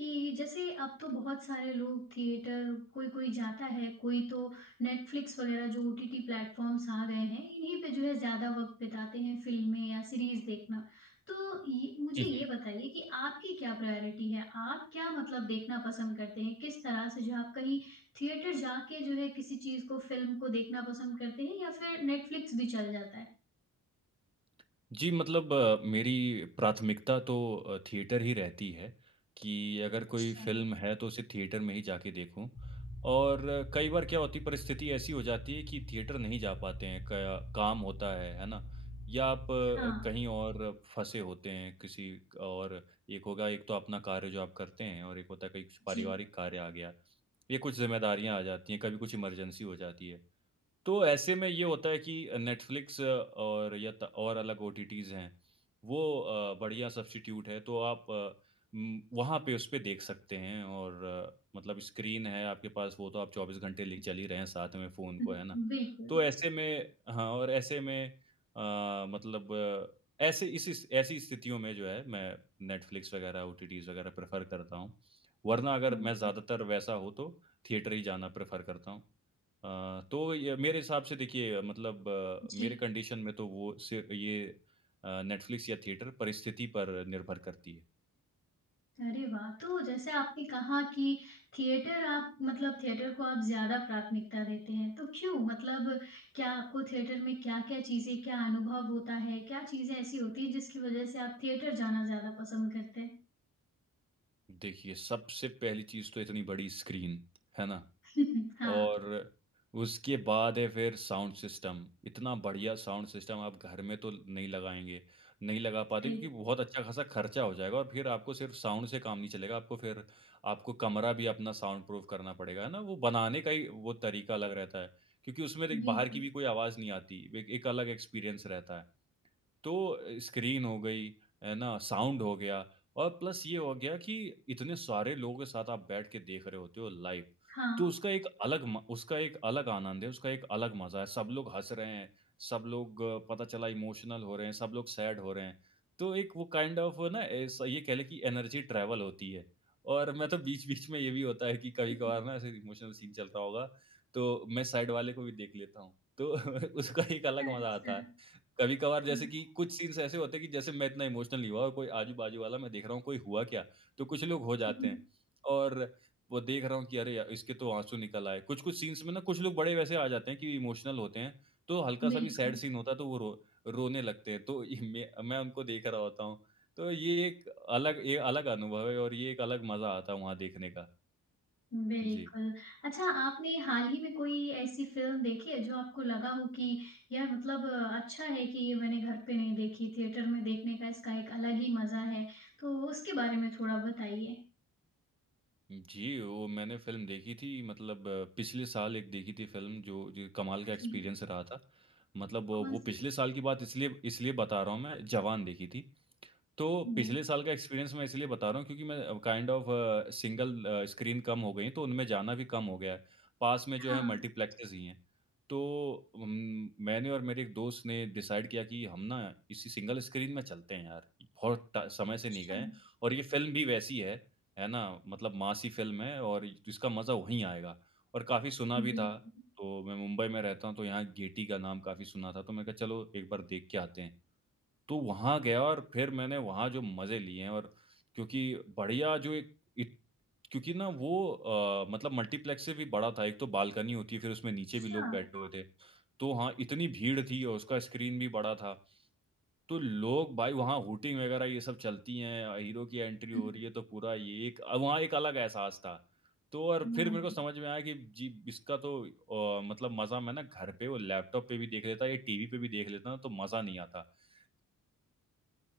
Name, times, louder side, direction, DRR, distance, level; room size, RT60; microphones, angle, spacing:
voice 1, 0.0-23.3 30.2-30.5 39.8-40.0 45.9-46.2 65.2-65.3 65.5-66.2 75.9-76.1 82.5-82.7 89.0-103.1 108.1-108.8 116.0-116.2 125.7-126.2 137.5-137.9 157.4-157.6 157.8-158.0 159.1-159.2 164.8-164.9 172.0-172.6 181.7-194.4 200.8-201.0 202.6-202.8 206.8-207.1 213.9-214.1 222.5-222.7 228.7-229.1 244.9-245.2 253.3-253.4 256.8-257.2, right 1 dB, 35° left, -2 dB, 4.7 m, -36 dB
voice 2, 24.9-28.9 29.4-38.6 39.1-42.8 43.1-46.9 47.5-50.2 50.8-55.3 55.8-58.3 58.7-65.5 66.1-68.1 68.5-69.9 70.2-74.9 75.4-77.3 77.6-79.0 79.6-84.5 85.0-87.8 104.5-107.2 107.5-107.8 108.6-109.3 109.7-111.9 112.1-124.9 125.3-128.8 129.6-131.1 131.4-132.6 133.0-137.2 137.8-142.1 142.4-145.5 146.0-149.4 149.8-153.7 154.1-155.9 156.2-165.0 165.4-165.9 166.3-171.3 171.7-173.4 173.6-176.4 176.8-180.9 182.0-182.3 195.7-201.6 202.1-205.8 206.2-206.3 206.6-213.0 213.4-215.0 215.5-221.0 221.4-224.2 224.6-227.7 228.1-229.2 229.6-234.1 234.9-237.7 238.1-239.4 239.8-239.9 240.5-248.8 249.7-256.0 256.5-264.0 264.3-264.6, right 3 dB, 15° right, 8 dB, 1.0 m, -36 dB
sound 1, 32.5-40.6, left 1 dB, 60° left, 7.3 m, -44 dB
22.5 x 8.9 x 3.0 m, 0.31 s
cardioid pair, 90°, 34 cm